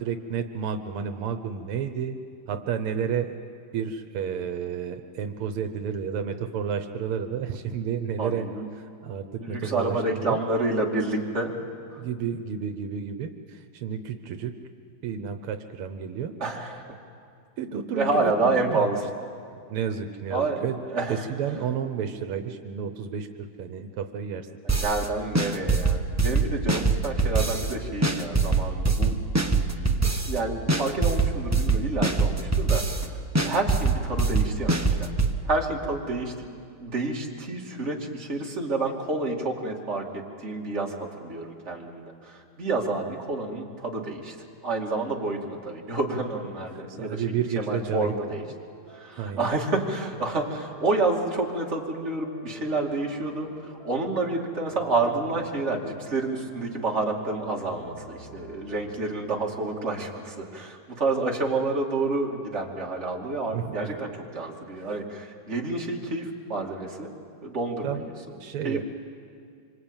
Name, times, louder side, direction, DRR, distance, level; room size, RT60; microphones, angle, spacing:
voice 1, 0.0-2.2 2.5-3.4 3.7-8.5 8.8-10.4 12.0-14.6 15.0-16.3 17.6-18.9 19.7-20.8 21.1-24.5 47.0-48.4 49.2-49.5 63.5-64.0 67.8-68.0 68.4-68.8, right 7 dB, 80° right, 8 dB, 1.9 m, -31 dB
voice 2, 8.2-8.7 9.4-11.5 11.9-12.0 16.4-16.9 17.9-19.0 20.3-21.2 24.6-33.1 33.4-35.1 35.4-36.3 36.8-40.0 40.4-44.3 44.6-47.2 47.6-48.4 48.9-67.1 67.4-68.4 68.6-68.8, right 3 dB, 30° right, -1 dB, 2.9 m, -29 dB
sound 1, 24.7-25.1 25.3-27.7 28.0-30.4 30.7-33.0 33.3-35.3, right 3 dB, 10° right, 0.8 m, -23 dB
sound 2, 48.7-59.5, equal, 45° left, 8.0 m, -47 dB
26.0 x 25.5 x 8.9 m, 2.3 s
omnidirectional pair, 2.4 m